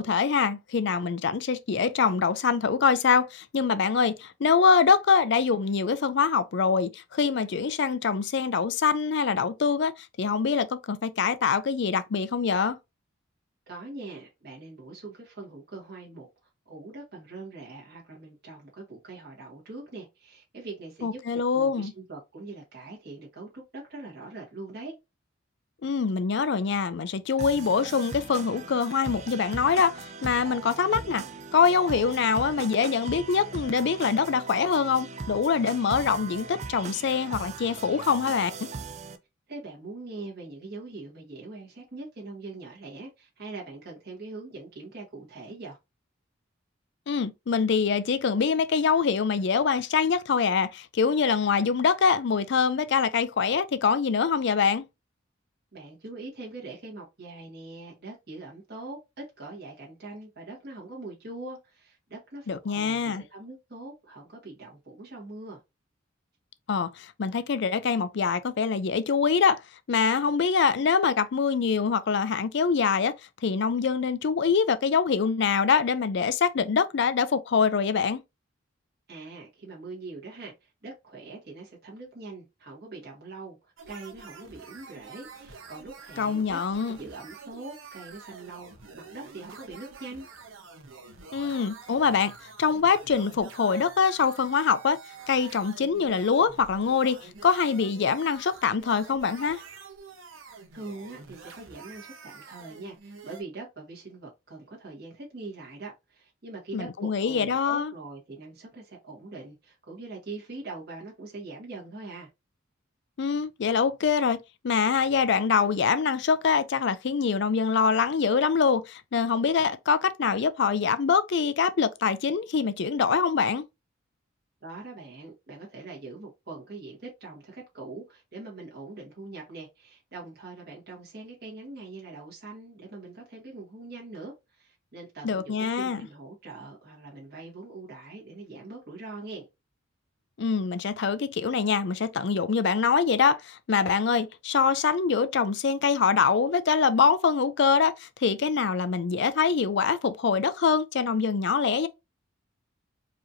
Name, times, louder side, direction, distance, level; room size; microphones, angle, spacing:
voice 1, 0.0-12.8 21.0-21.9 25.8-31.2 31.5-38.5 47.1-54.9 62.5-63.2 66.7-69.6 69.9-73.1 73.4-78.2 86.2-87.0 91.3-95.0 95.3-99.6 106.7-107.9 113.2-114.4 114.6-123.6 135.2-136.0 140.4-151.9, left 6 dB, 60° left, 0.4 m, -24 dB
voice 2, 13.7-21.2 21.5-25.0 39.5-45.8 55.7-65.6 79.1-86.6 86.9-90.3 100.7-112.3 124.6-139.5, right 3 dB, 50° right, 1.9 m, -42 dB
sound 1, 27.4-39.2, right 4 dB, 35° right, 0.4 m, -39 dB
sound 2, 83.8-103.4, right 4 dB, 80° right, 1.0 m, -47 dB
4.8 x 2.9 x 2.6 m
head